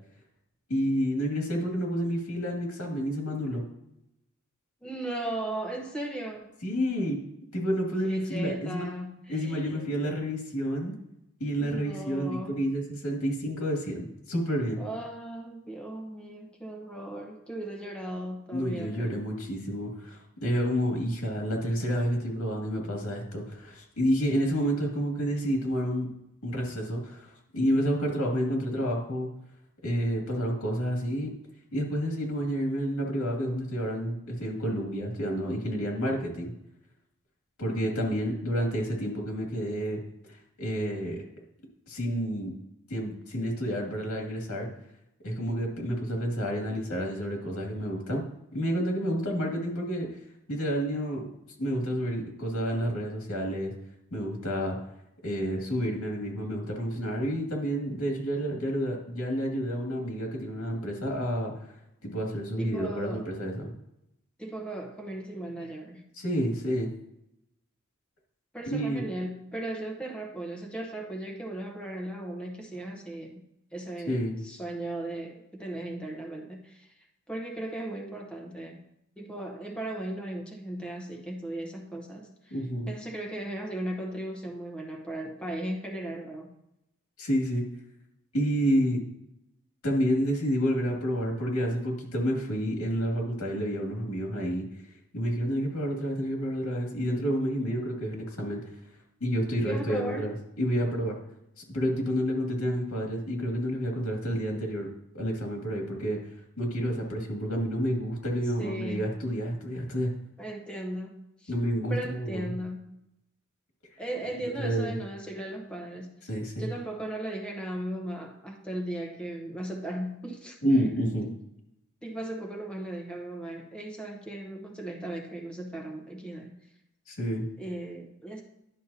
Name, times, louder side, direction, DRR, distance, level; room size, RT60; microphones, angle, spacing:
voice 1, 0.7-3.6 6.6-7.2 7.5-8.9 9.3-10.9 11.4-14.8 18.5-26.1 26.4-29.3 29.8-31.3 31.7-36.5 37.6-40.0 40.3-41.2 41.9-42.5 42.9-44.7 45.2-48.2 48.5-50.1 50.5-51.2 51.6-53.7 54.1-54.8 55.2-61.7 62.0-63.7 66.1-66.9 68.7-69.0 74.1-74.4 82.5-82.9 87.2-87.6 88.3-89.0 89.8-94.6 95.1-98.7 99.2-101.2 101.6-104.9 105.1-106.2 106.6-110.1 111.5-112.5 114.4-115.0 116.2-116.7 120.6-121.3 127.1-127.5, equal, 90° left, -1 dB, 2.2 m, -29 dB
voice 2, 4.8-6.5 8.0-10.0 11.6-12.6 14.8-19.2 62.6-63.3 64.4-66.0 68.5-73.4 73.7-76.9 77.3-78.8 79.2-82.6 82.9-86.5 99.6-100.3 108.6-109.1 110.4-111.1 111.4-111.5 111.9-112.9 114.0-116.2 116.6-120.6 121.2-121.3 122.0-126.5 127.6-128.4, right 1 dB, 5° left, 1 dB, 0.9 m, -37 dB
11.0 x 6.3 x 2.8 m, 0.84 s
head